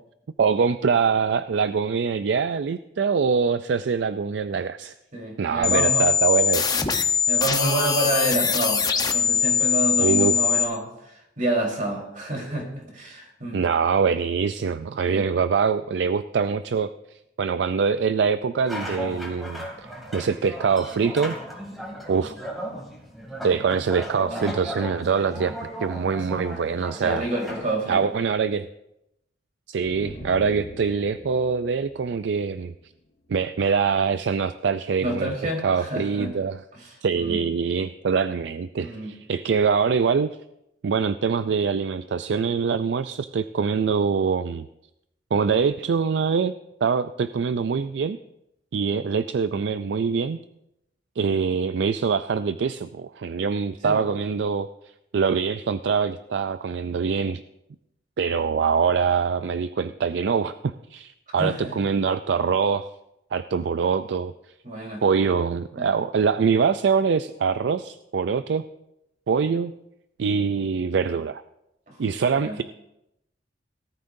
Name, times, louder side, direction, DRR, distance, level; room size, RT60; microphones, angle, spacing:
voice 1, 0.4-4.9 5.4-6.8 10.0-10.3 13.5-16.9 17.4-21.4 22.1-22.3 23.4-27.3 27.9-28.7 29.7-32.7 33.3-36.6 37.0-40.3 40.8-44.7 45.3-46.5 46.8-48.2 48.7-50.4 51.2-54.7 55.1-57.4 58.2-62.9 63.3-64.3 65.0-68.6 69.3-69.7 70.2-71.4 72.0-72.6, right 5 dB, 70° right, 12 dB, 0.4 m, -24 dB
voice 2, 5.1-6.1 7.3-13.6 15.1-15.2 24.3-24.5 27.0-28.1 35.0-36.3 36.7-37.4 38.8-39.1 53.8-54.0 61.4-61.7 64.6-65.0 65.8-65.9 71.9-72.0 72.3-72.6, right 1 dB, 50° right, -1 dB, 3.9 m, -28 dB
sound 1, 5.6-10.6, left 6 dB, 20° left, 0.9 m, -22 dB
sound 2, 18.7-27.6, equal, ahead, 2.6 m, -36 dB
sound 3, 29.8-33.5, left 1 dB, 65° left, 1.5 m, -43 dB
18.0 x 13.0 x 2.7 m, 0.85 s
head